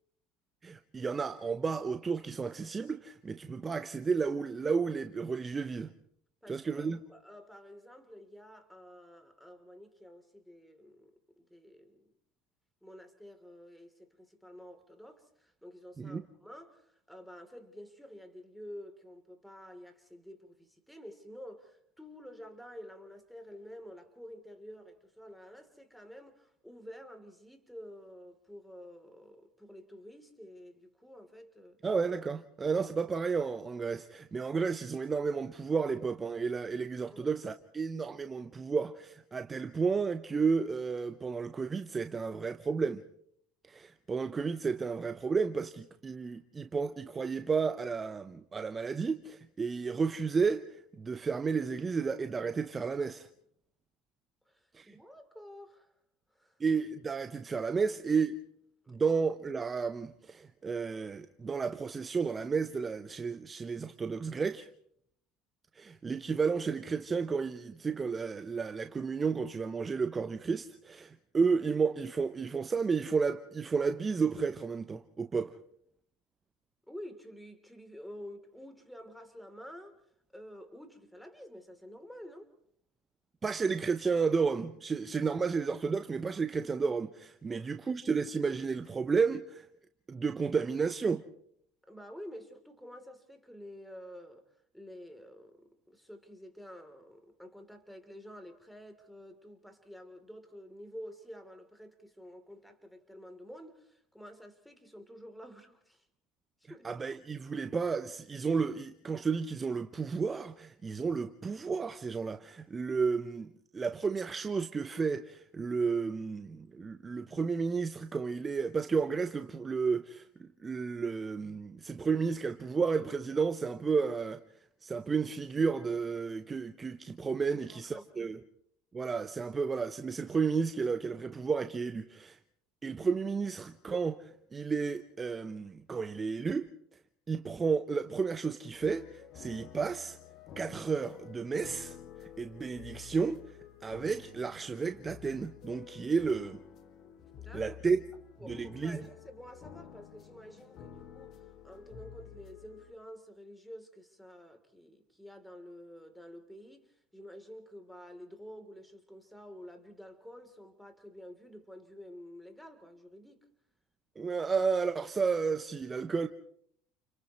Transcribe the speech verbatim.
Il y en a en bas autour qui sont accessibles, mais tu peux pas accéder là où là où les religieux vivent. Tu vois Parce ce que que, je veux dire? euh, par exemple, il y a un, en Roumanie qui a aussi des, des monastères euh, et c'est principalement orthodoxe, donc ils ont ça en Mhm. commun. Euh, bah, en fait, bien sûr, il y a des lieux qu'on ne peut pas y accéder pour visiter, mais sinon, tout le jardin et la monastère elle-même, la cour intérieure et tout ça, là, là, c'est quand même ouvert en visite euh, pour, euh, pour les touristes. Et du coup, en fait, euh, Ah ouais, d'accord. Ah non, c'est pas pareil en, en Grèce. Mais en Grèce, ils ont énormément de pouvoir, les popes, hein. Et la- et l'Église orthodoxe a énormément de pouvoir, à tel point que euh, pendant le Covid, ça a été un vrai problème. Pendant le Covid, c'était un vrai problème parce qu'ils ils, ils pen- ils croyaient pas à la, à la maladie et ils refusaient de fermer les églises et d'a- et d'arrêter de faire la messe. d'accord. Et d'arrêter de faire la messe et dans la, euh, dans la procession, dans la messe de la- chez les, chez les orthodoxes grecs, l'équivalent chez les chrétiens quand ils, tu sais, quand la, la- la communion, quand tu vas manger le corps du Christ, eux, ils, man- ils font, ils font ça, mais ils font la, ils font la bise au prêtre en même temps, au pope. Oui, tu lui, tu lui, euh, ou tu lui embrasses la main, euh, ou tu lui fais la bise, mais ça c'est normal, non? Pas chez les chrétiens de Rome. Chez- C'est normal chez les orthodoxes, mais pas chez les chrétiens de Rome. Mais du coup, je te laisse imaginer le problème de contamination. Bah oui, mais surtout comment ça se fait que les, euh, les euh, ceux qui étaient en, en contact avec les gens, les prêtres, euh, tout, parce qu'il y a d'autres niveaux aussi avant le prêtre qui sont en contact avec tellement de monde, comment ça se fait qu'ils sont toujours là aujourd'hui? Je me Ah dis, ben, ils voulaient pas. Ils ont le. ils- Quand je te dis qu'ils ont le pouvoir, ils ont le pouvoir, ces gens-là. Le, la première chose que fait le, le Premier ministre quand il est. Parce qu'en Grèce, le, pou- le, le, c'est le Premier ministre qui a le pouvoir et le président, c'est un peu, euh, c'est un peu une figure de, que, que- qui promène et qui sort démocratie. de. Voilà, c'est un peu. Voilà, c'est- mais c'est le Premier ministre qui a, le, qui a le vrai pouvoir et qui est élu. Et le Premier ministre, quand il est, euh, quand il est élu, il prend, la première chose qu'il fait, c'est il passe quatre heures de messe et de bénédiction avec l'archevêque d'Athènes, donc qui est le, la D'accord. tête de Pour, pour l'église. ça, c'est bon à savoir parce que j'imagine que du coup, en tenant compte les influences religieuses que ça, qui, qu'il y a dans le, dans le pays, j'imagine que bah, les drogues ou les choses comme ça ou l'abus d'alcool sont pas très bien vus de point de vue même légal, quoi, juridique. Ah, alors ça, si, l'alcool.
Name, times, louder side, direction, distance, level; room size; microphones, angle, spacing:
voice 1, 0.6-5.9 6.5-7.0 16.0-16.2 31.8-43.0 43.6-53.3 54.7-54.9 56.6-58.3 58.9-64.7 65.7-75.5 83.4-89.7 90.1-91.2 106.8-124.4 124.8-128.4 128.9-132.4 132.8-136.7 137.3-140.2 140.6-143.4 143.8-146.6 147.5-148.0 148.5-149.0 164.2-166.3, right 5 dB, 25° right, 0.9 m, -32 dB
voice 2, 6.4-12.1 12.8-31.8 37.1-37.3 54.5-55.9 56.3-56.6 58.8-59.1 76.9-80.0 80.3-82.5 87.5-87.7 91.9-94.4 94.7-106.1 106.7-107.1 127.5-128.3 147.4-147.8 148.4-163.4, equal, ahead, 3.4 m, -50 dB
sound 1, 138.8-152.9, left 9 dB, 50° left, 2.1 m, -50 dB
30.0 x 29.5 x 3.2 m
hypercardioid pair, 70°, 0 cm